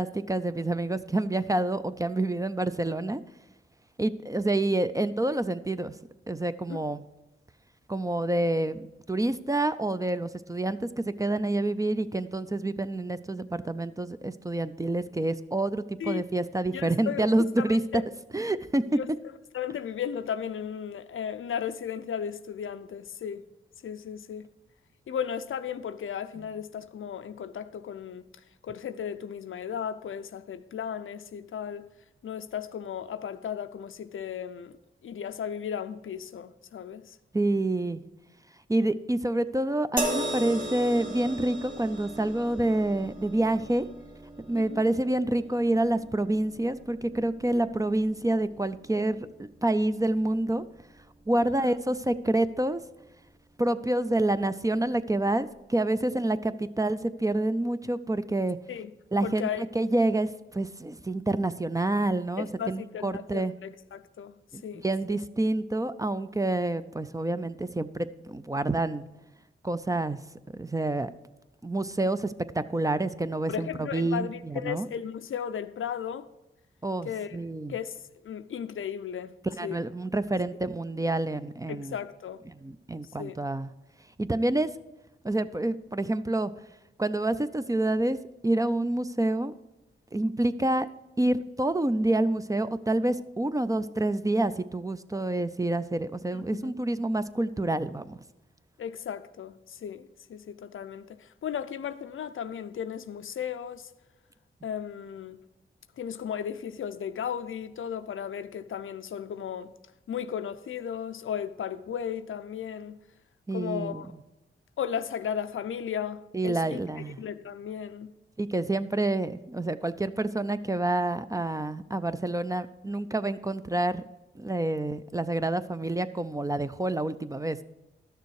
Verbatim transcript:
fantásticas de mis amigos que han viajado o que han vivido en Barcelona, y, o sea, y en todos los sentidos, o sea, como, como de turista o de los estudiantes que se quedan ahí a vivir y que entonces viven en estos departamentos estudiantiles, que es otro tipo sí, de fiesta diferente a los turistas. Yo estoy justamente viviendo también en eh, una residencia de estudiantes, sí, sí, sí, sí. Y bueno, está bien porque al final estás como en contacto con, con gente de tu misma edad, puedes hacer planes y tal, no estás como apartada como si te irías a vivir a un piso, ¿sabes? Sí, y, de, y sobre todo a mí me parece bien rico cuando salgo de, de viaje, me parece bien rico ir a las provincias porque creo que la provincia de cualquier país del mundo guarda esos secretos propios de la nación a la que vas, que a veces en la capital se pierden mucho porque sí, la porque gente hay... que llega es, pues, es internacional, ¿no? Es o sea, tiene un corte exacto, sí, bien sí. distinto, aunque pues obviamente siempre guardan cosas, o sea, museos espectaculares que no ves Por ejemplo, en provincia, en Madrid tienes ¿no? el Museo del Prado, Oh, que, sí. que es mm, increíble. Claro, sí. un referente sí. mundial en, en, Exacto. en, en cuanto sí. a... Y también es, o sea, por, por ejemplo, cuando vas a estas ciudades, ir a un museo implica ir todo un día al museo o tal vez uno, dos, tres días si tu gusto es ir a hacer, o sea, es un turismo más cultural, vamos. Exacto, sí, sí, sí, totalmente. Bueno, aquí en Barcelona también tienes museos, um, tienes como edificios de Gaudí y todo para ver que también son como muy conocidos, o el Parc Güell también, como, mm. o la Sagrada Familia, y es la, increíble la... también. Y que siempre, o sea, cualquier persona que va a, a Barcelona nunca va a encontrar eh, la Sagrada Familia como la dejó la última vez.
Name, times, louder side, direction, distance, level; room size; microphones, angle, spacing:
voice 1, 0.0-3.2 4.0-5.9 6.3-7.0 7.9-17.8 18.3-18.8 37.3-38.0 38.7-43.9 44.5-50.6 51.3-52.8 53.6-58.6 59.1-63.5 64.5-69.0 69.6-70.2 70.6-71.1 71.6-74.9 76.8-77.7 79.6-82.0 82.6-83.7 84.2-84.7 85.2-86.5 87.0-88.2 88.4-89.5 90.1-90.9 91.2-98.2 113.5-114.1 116.3-117.2 118.4-124.0 124.4-127.6, right 2 dB, 15° right, 0.4 m, -28 dB
voice 2, 16.7-17.3 17.6-18.0 18.9-19.1 19.5-23.4 23.8-24.5 25.1-28.2 28.6-31.9 32.2-34.7 35.0-37.2 44.5-44.8 51.5-51.7 58.7-58.9 59.2-59.6 62.4-64.3 64.6-64.8 65.1-65.2 73.5-76.3 77.0-77.4 77.7-78.0 78.2-79.4 79.6-79.8 81.7-82.4 83.2-83.4 96.3-96.7 98.8-103.9 104.6-105.4 106.0-109.7 110.1-113.0 113.5-114.1 114.8-116.8 117.2-118.1, left 8 dB, 75° left, 0.5 m, -35 dB
sound 1, 40.0-53.3 54.2-54.4, right 1 dB, 40° right, 1.7 m, -39 dB
12.0 x 6.8 x 4.7 m
cardioid pair, 70°, 21 cm